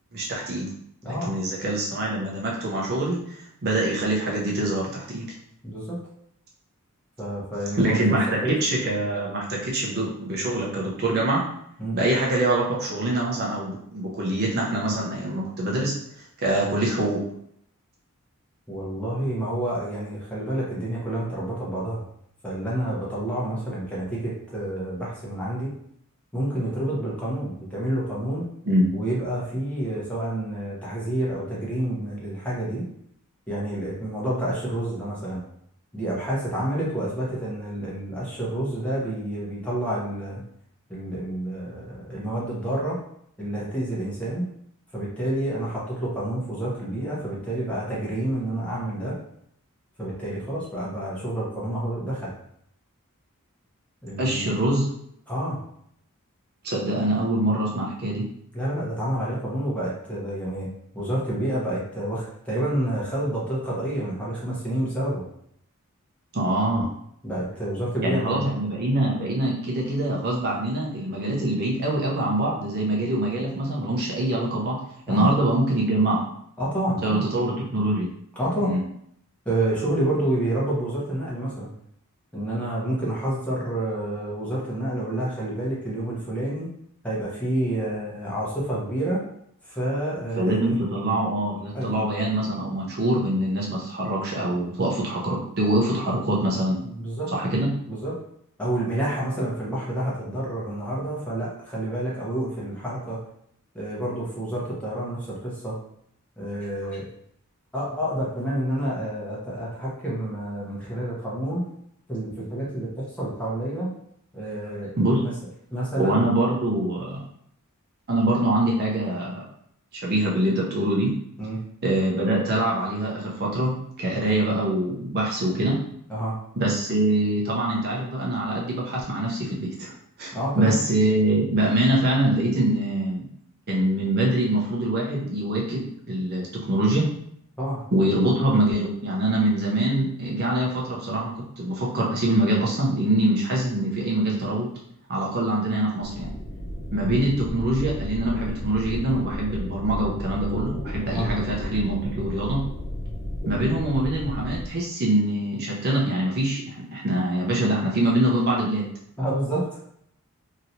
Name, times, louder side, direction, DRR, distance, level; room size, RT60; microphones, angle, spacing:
voice 1, 0.1-0.7 1.1-5.3 7.8-11.4 11.9-15.9 16.4-17.2 28.7-28.9 54.2-54.9 56.6-58.2 66.3-66.9 68.0-74.8 75.1-76.2 77.0-78.1 78.6-78.8 90.4-96.8 97.3-97.7 115.0-115.2 116.0-117.2 118.1-119.4 119.9-121.1 121.8-125.8 126.6-129.9 130.2-133.3 133.7-137.1 137.9-144.7 145.1-146.3 146.9-152.6 153.5-158.9, right 1 dB, 45° right, -3 dB, 0.6 m, -24 dB
voice 2, 1.0-1.3 5.6-6.0 7.2-8.0 8.4-8.5 11.8-12.0 18.7-22.0 22.4-25.7 26.3-28.5 28.9-32.8 33.5-35.4 35.9-40.4 40.9-43.0 43.4-44.5 44.9-49.1 50.0-52.3 54.0-54.5 55.3-55.6 58.5-60.7 60.9-65.2 67.2-68.5 75.1-75.3 76.6-77.2 78.4-78.7 79.4-81.7 82.3-86.7 87.0-89.2 89.6-90.8 91.7-91.9 96.8-97.3 97.9-98.1 98.6-103.2 103.7-105.8 106.4-107.1 107.7-111.7 112.1-113.9 114.3-114.9 115.2-115.3 115.7-116.2 121.4-121.6 124.1-124.4 126.1-126.3 130.3-130.8 137.6-137.8 151.1-151.3 159.2-159.8, right 1 dB, 5° left, -7 dB, 0.9 m, -28 dB
sound 1, 146.0-154.7, equal, 35° left, 0.3 m, -33 dB
3.0 x 2.8 x 2.6 m, 0.71 s
head